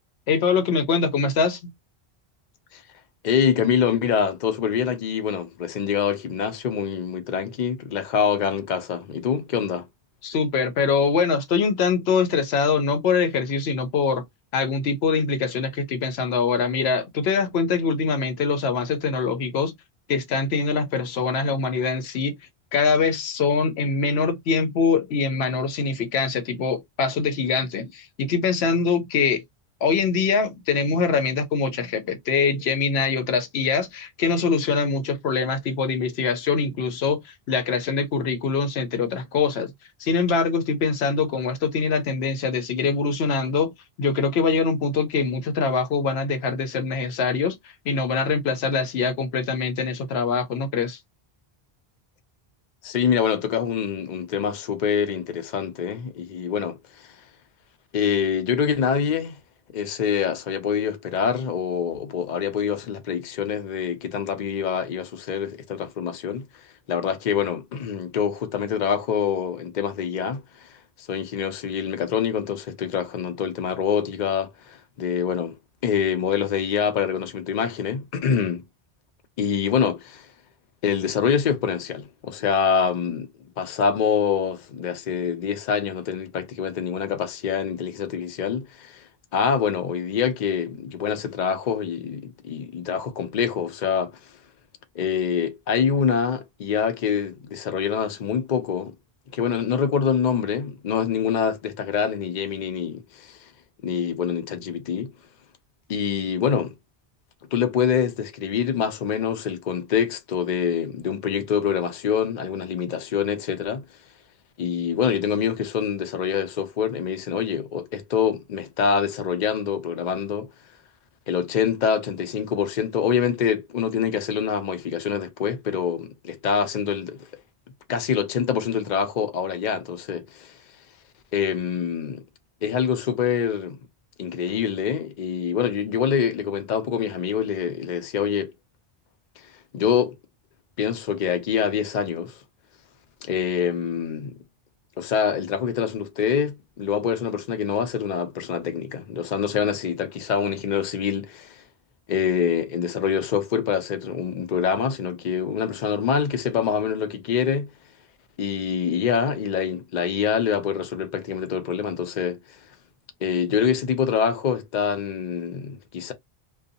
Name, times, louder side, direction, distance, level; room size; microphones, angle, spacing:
voice 1, 0.3-1.7 10.2-14.2 14.5-19.7 20.1-22.3 22.7-29.4 29.8-39.7 40.0-43.7 44.0-47.6 47.9-51.0, left 5 dB, 85° left, 0.9 m, -23 dB
voice 2, 3.2-9.9 52.8-57.1 57.9-59.4 59.7-66.5 66.9-75.6 75.8-78.6 79.4-80.3 80.8-83.3 83.6-89.0 89.3-94.2 94.9-98.9 99.3-103.5 103.8-105.1 105.9-106.7 107.5-113.9 114.6-120.5 121.3-127.3 127.9-130.6 131.3-132.2 132.6-133.8 134.2-138.5 139.4-140.2 140.8-142.4 143.2-144.4 145.0-151.6 152.1-157.7 158.4-162.6 163.2-166.1, left 7 dB, 55° left, 0.6 m, -25 dB
2.6 x 2.2 x 2.6 m
omnidirectional pair, 1.1 m